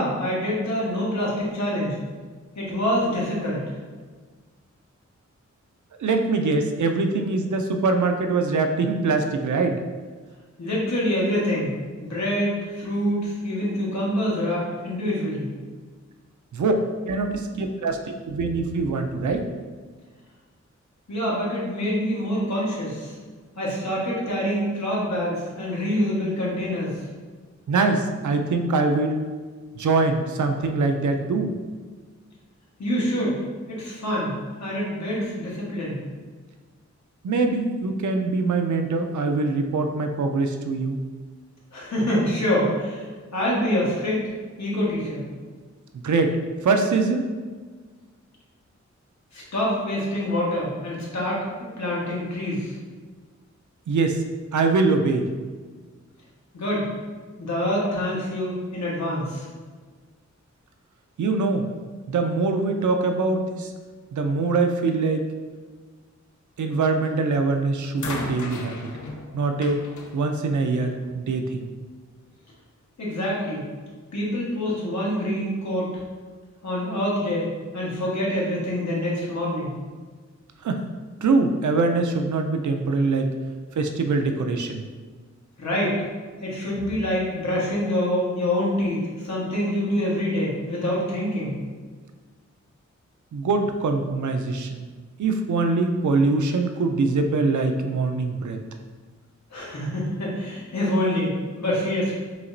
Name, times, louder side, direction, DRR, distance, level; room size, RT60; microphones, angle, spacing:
voice 1, 0.0-2.0 2.5-3.7 10.6-15.5 21.1-23.1 23.5-27.0 32.8-33.4 33.7-36.0 41.7-43.0 43.3-44.2 44.6-45.3 49.3-52.8 56.5-56.9 57.4-59.5 73.0-73.7 74.1-75.9 76.6-79.8 85.6-86.0 86.4-91.6 99.5-102.2, equal, 70° left, -5 dB, 1.4 m, -26 dB
voice 2, 6.0-9.8 16.5-16.8 17.1-19.4 27.7-29.2 29.7-31.5 37.2-41.0 46.0-46.4 46.6-47.3 53.9-54.2 54.5-55.3 61.2-61.6 62.1-63.7 64.1-65.3 66.6-68.9 69.3-69.8 70.1-71.7 80.6-80.8 81.2-83.3 83.7-84.8 93.3-94.8 95.2-98.6, right 3 dB, 80° right, 5 dB, 0.5 m, -23 dB
sound 1, 67.0-67.4 68.0-71.2 72.3-72.4, left 2 dB, 85° left, 0.6 m, -37 dB
6.1 x 2.9 x 2.6 m, 1.5 s
wide cardioid pair, 100°, 29 cm